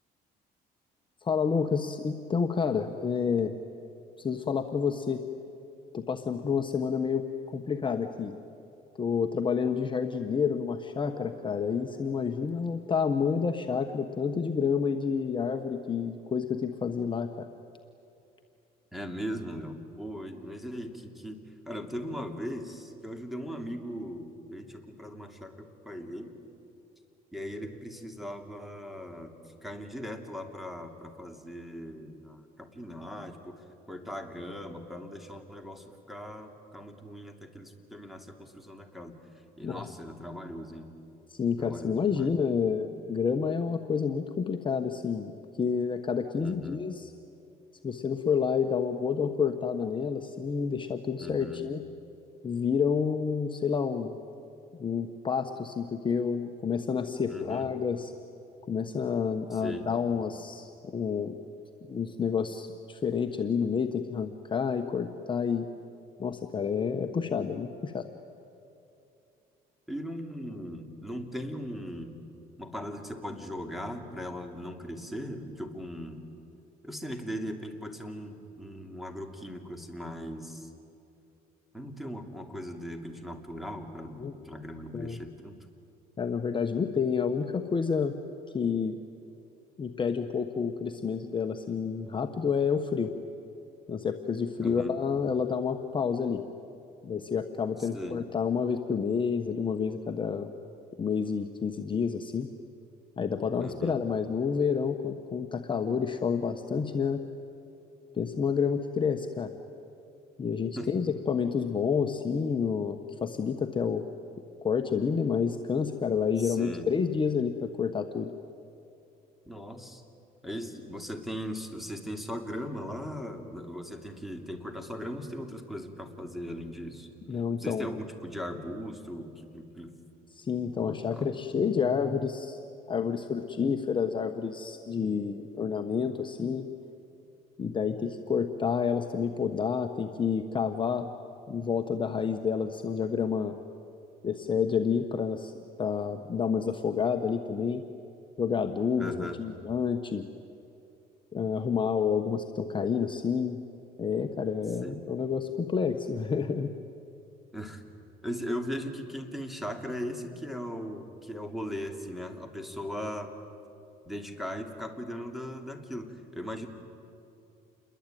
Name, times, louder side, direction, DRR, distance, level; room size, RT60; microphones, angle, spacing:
voice 1, 1.2-3.5 4.2-5.2 5.9-8.4 9.0-17.5 39.6-39.9 41.3-45.3 45.6-47.1 47.8-51.8 52.4-54.1 54.8-58.1 58.7-61.4 61.9-65.7 66.2-68.1 84.2-84.3 84.9-85.2 86.2-88.1 88.5-89.0 89.8-93.1 93.9-96.4 97.0-100.5 101.0-102.5 103.2-107.2 108.1-109.5 110.4-114.0 114.6-118.3 127.3-127.9 130.3-132.6 132.9-136.6 137.6-141.1 141.5-143.6 144.2-145.5 145.8-147.8 148.4-150.3 151.3-153.6 154.0-156.7, left 6 dB, 30° left, 5 dB, 1.2 m, -29 dB
voice 2, 18.9-26.4 27.3-29.4 29.6-39.2 39.6-40.9 41.6-42.3 46.4-46.8 51.2-51.6 57.3-57.7 59.5-59.9 69.9-72.2 72.6-76.2 76.8-80.7 81.7-85.6 94.6-94.9 97.8-98.2 103.6-104.0 110.8-110.9 116.4-116.9 119.4-120.0 120.4-127.1 127.6-130.0 130.8-131.3 149.0-149.4 154.8-155.0 157.5-157.8 158.2-163.3 164.0-166.7, equal, ahead, 5 dB, 2.9 m, -39 dB
28.5 x 22.0 x 9.2 m, 2.8 s
cardioid pair, 110°, 17 cm